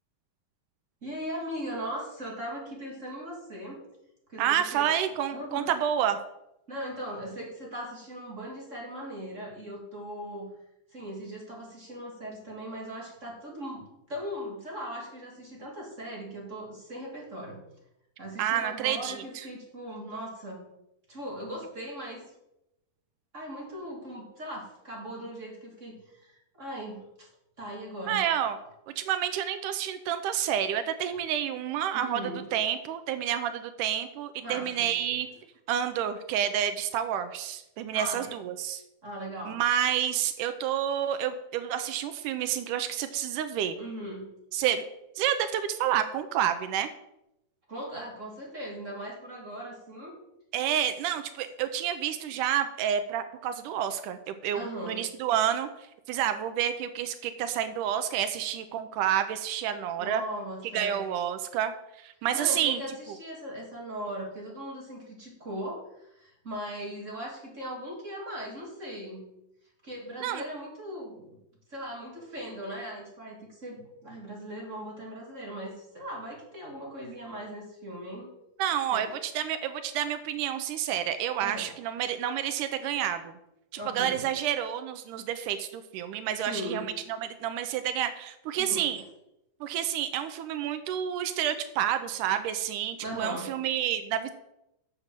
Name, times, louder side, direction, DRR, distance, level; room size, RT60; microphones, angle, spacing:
voice 1, 1.0-3.8 4.3-4.9 5.3-5.7 6.7-10.5 10.9-17.6 18.2-20.7 21.1-22.2 23.3-27.3 27.6-28.2 31.9-32.4 34.4-34.9 37.9-38.3 39.0-39.6 43.8-44.3 47.7-50.2 54.5-55.0 60.0-61.2 62.3-69.3 69.8-71.4 71.7-78.3 78.9-79.1 81.4-81.7 83.7-84.2 86.4-86.9 88.6-88.9 93.0-93.5, equal, 30° right, -2 dB, 1.9 m, -39 dB
voice 2, 4.4-6.2 18.4-19.5 28.1-28.6 29.0-35.3 35.7-38.8 39.5-43.8 44.5-44.8 45.2-46.9 50.5-60.2 60.7-62.8 70.2-70.4 78.6-83.3 84.0-89.0 89.6-94.3, right 10 dB, 85° right, 10 dB, 2.2 m, -29 dB
7.4 x 6.5 x 7.5 m, 0.85 s
omnidirectional pair, 3.7 m